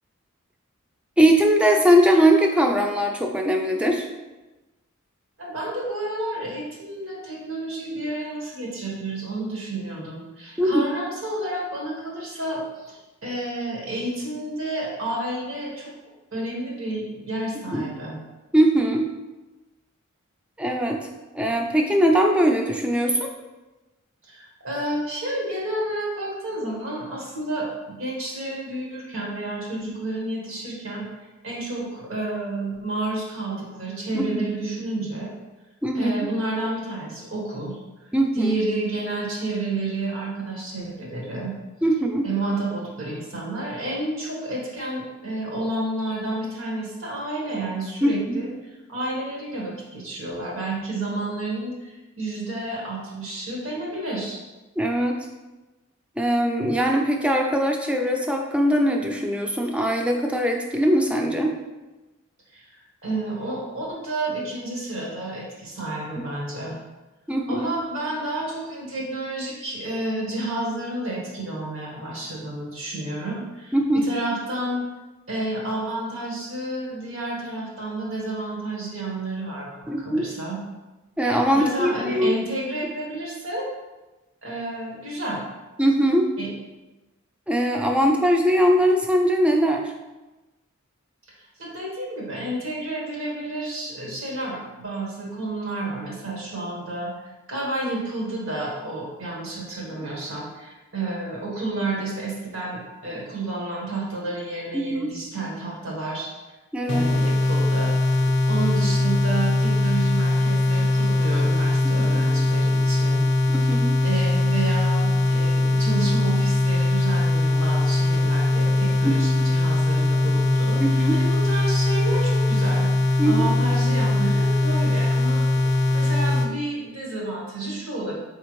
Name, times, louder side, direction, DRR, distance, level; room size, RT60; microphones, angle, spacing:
voice 1, 1.2-4.1 10.6-10.8 17.7-17.8 18.5-19.1 20.6-21.1 21.3-23.3 34.1-34.3 35.8-36.1 38.1-38.5 41.8-42.3 48.0-48.4 54.8-55.2 56.2-61.5 67.3-67.6 73.7-74.1 79.9-80.2 81.2-82.4 85.8-86.3 87.5-89.8 104.7-105.1 106.7-107.1 111.8-112.3 113.5-114.0 119.0-119.4 120.8-121.2 123.2-123.5, equal, 5° right, 2 dB, 0.4 m, -21 dB
voice 2, 5.4-15.9 16.3-18.2 24.2-31.0 31.4-35.3 35.9-37.8 38.4-41.5 42.2-48.5 48.9-54.4 62.5-62.7 63.0-66.7 67.5-74.8 75.3-80.6 81.5-83.7 84.4-85.4 86.4-86.5 91.6-106.3 106.8-113.3 113.6-125.5 125.9-128.1, right 2 dB, 70° right, -3 dB, 1.3 m, -30 dB
sound 1, 106.9-126.5, left 2 dB, 55° left, 0.5 m, -21 dB
4.3 x 3.4 x 3.1 m, 1.1 s
head